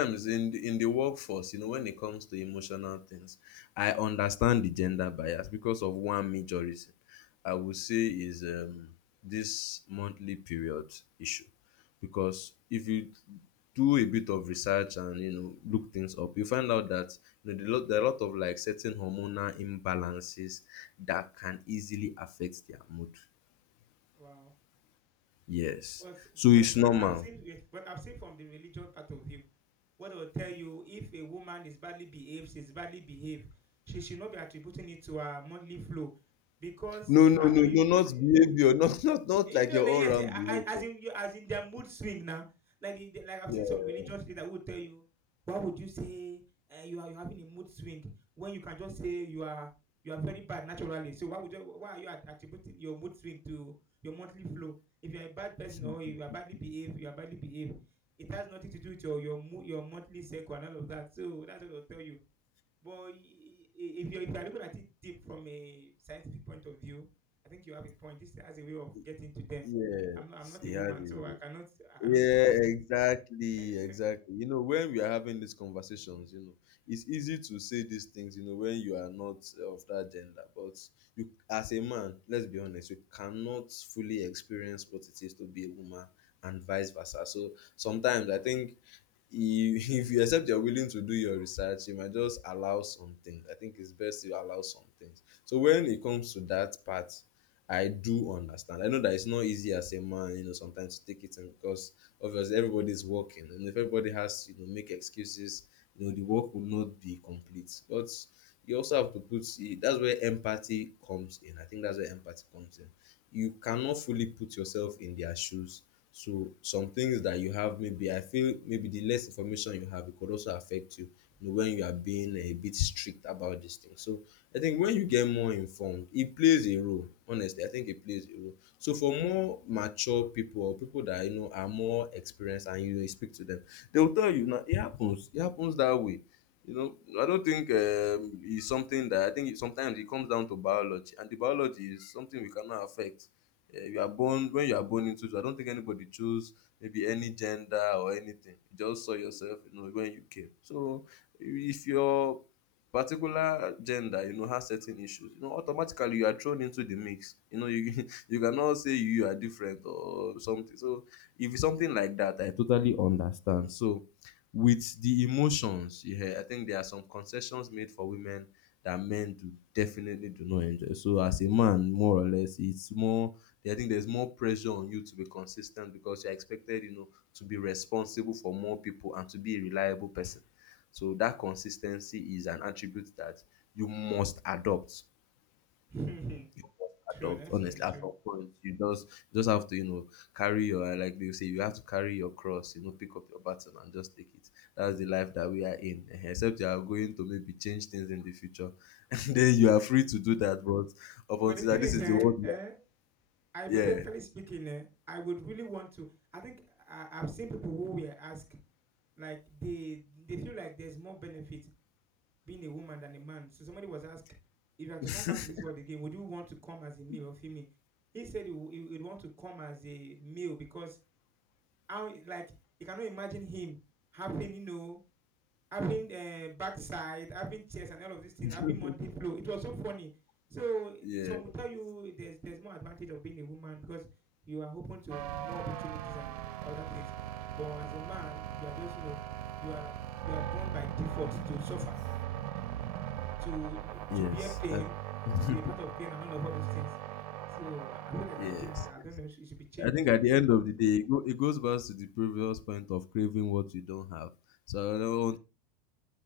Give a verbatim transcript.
Sometimes in the, in the workforce, you know, when it comes to emotional things, I understand the gender bias because of one major reason. I would say is um, this monthly period issue. Because if you do a bit of research and you know look things up, you find out that you know there are lot there are a lot of like certain hormonal imbalances that can easily affect their mood. Wow. Yes, But so but it's but I've normal. seen yes, but I've seen from the religion part of view, what they will tell you if a woman is badly behaved, she's badly behaved, she should not be attributing it to her monthly flow because No, no, uh, no, no, you, not behavior, not not not you like know, your all yes, round I, I- as behavior. in you, as in their mood swing now. Like the- the- like I've seen some Yeah. religious leader who will tell you, why would you say uh, you are you having a mood swing when you can just say you are you are very bad naturally. So why would you, why are you at- attributing your mood swing to your monthly flow? If you are a bad person or you are badly behaved, you are badly behaved. It has nothing to do with your your mo- your monthly cycle and all of that. So that's what they'll tell you. But i- i- if you're, if you're looking at it deep from a scientific point of view, I think you have a point. This has a way of getting to them. I'm not, I'm Yes, not a he has woman, so I it. cannot I cannot speak Yeah, for them. exactly, exactly. You know, when we are having these conversations, you know, it's easy to say these things, you know, when you are not of that gender. But you, as a man, let's be honest, you cannot fully experience what it is to be a woman and vice versa. So sometimes I think if, if you accept you're willing to do your research, you might just allow some things. I think it's best to allow some things. So when it comes to that part, I do understand. I know that it's not easy as a man, you know, sometimes to take it in because obviously everybody's working, and if everybody has to, you know, make excuses, you know, the work will not be complete. But you also have to put that's where empathy comes in. I think that's where empathy comes in. You cannot fully put yourself in their shoes. So some things that you have, maybe I feel maybe the less information you have, it could also affect you, you know, when you are being a bit strict about this thing. So I think when you get more informed, it plays a role. Honestly, I think it plays a role. So for more mature people or people that you know are more experienced and you speak to them, they will tell you now it happens. It happens that way. You know, I don't think um, it's something that I think it, sometimes it comes down to biology, and the biology is something we cannot affect. Uh, you are born when you are born into it. I don't think anybody chose maybe any gender or anything. You just saw yourself, you know, when you came. So if your particular gender, you know, has certain issues, you know, automatically you are thrown into the mix. You know, you you cannot say you are different or something. So if it's something like that, I totally understand. So with the emotions, yeah, I think there are some concessions made for women that men do definitely do not enjoy. So as a man, more or less, it's more. I think there's more pressure on you to be consistent because you're expected, you know, to be responsible for more people and to be a reliable person. So that consistency is an attribute that you must adopt. You must True, adopt. that's very Honestly, at true. some point, you just you just have to, you know, carry your like they say, you have to carry your cross, you know, pick up your baton and just take it. That's the life that we are in. Eh, Except you are going to maybe change things in the future, and then you are free to do that. But up But the until that, thing this is, is the eh, world. we are- eh, Yeah. hypothetically speaking, eh, I would really want to. I think I, I've seen people who were asked, like they they feel like there's more benefit being a woman than a man. So somebody was asked, if you had to come back to this world again, would you want to come as a male or female? He said he would, he would want to come as a male because how like you cannot imagine him having you know having uh, backside, having chest and all of these things, having monthly flow. It was so funny. So Yeah. some will tell you there's there's more advantage of being a woman because you are open to more opportunities and other things. But as a man, you are just you know you are you are born by default to suffer, to to bear Yes. That, pain, to be a part of pain and all of all those things. So I feel like it, it, yes. I don't know, it should be I think changed. at the end of the day, it, go, it goes back to the previous point of craving what you don't have. So I don't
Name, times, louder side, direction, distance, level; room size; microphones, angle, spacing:
voice 1, 0.0-8.9 9.2-11.4 12.1-13.4 13.8-17.2 17.4-23.2 25.5-26.0 26.4-27.2 37.1-40.6 43.5-44.1 55.8-56.1 69.6-71.4 72.0-76.5 76.9-80.9 81.2-86.1 86.4-89.0 89.3-94.7 95.0-95.1 95.5-97.2 97.7-101.9 102.2-105.6 106.0-108.2 108.7-112.9 113.3-115.8 116.1-121.1 121.4-124.2 124.5-128.5 128.8-136.2 136.7-143.1 143.7-146.5 146.8-152.4 152.9-168.5 168.8-173.3 173.6-177.1 177.4-180.4 180.6-183.3 183.8-185.0 186.8-194.1 194.6-202.6 203.7-204.0 215.0-215.5 228.4-228.9 231.0-231.4 244.1-244.4 244.7-244.8 245.3-245.6 248.4-248.9 249.8-254.3 254.7-255.4, left 11 dB, 50° left, 0.6 m, -31 dB
voice 2, 24.2-24.5 26.0-26.1 26.5-29.4 30.0-33.5 33.9-36.1 36.6-37.1 37.4-37.8 39.5-42.4 42.8-45.0 45.5-46.4 46.7-48.1 48.4-49.7 50.0-53.7 54.0-54.7 55.0-57.7 58.3-62.2 62.8-67.1 67.4-69.7 70.2-72.2 72.6-72.7 73.6-73.9 185.9-186.5 187.1-188.0 201.5-202.8 203.5-206.1 206.3-206.6 206.9-208.4 209.2-211.6 212.5-214.2 214.8-217.6 218.1-221.0 221.9-222.4 222.8-223.8 224.1-225.0 225.7-230.1 230.5-234.1 234.5-237.1 237.5-239.2 239.6-240.0 240.2-242.0 243.4-244.9 245.5-247.0 247.5-249.9 255.2-255.4, right 4 dB, 10° right, 3.0 m, -41 dB
sound 1, 235.1-248.9, right 13 dB, 60° right, 0.5 m, -39 dB
10.0 x 8.2 x 2.4 m
figure-of-eight pair, 80°, 21 cm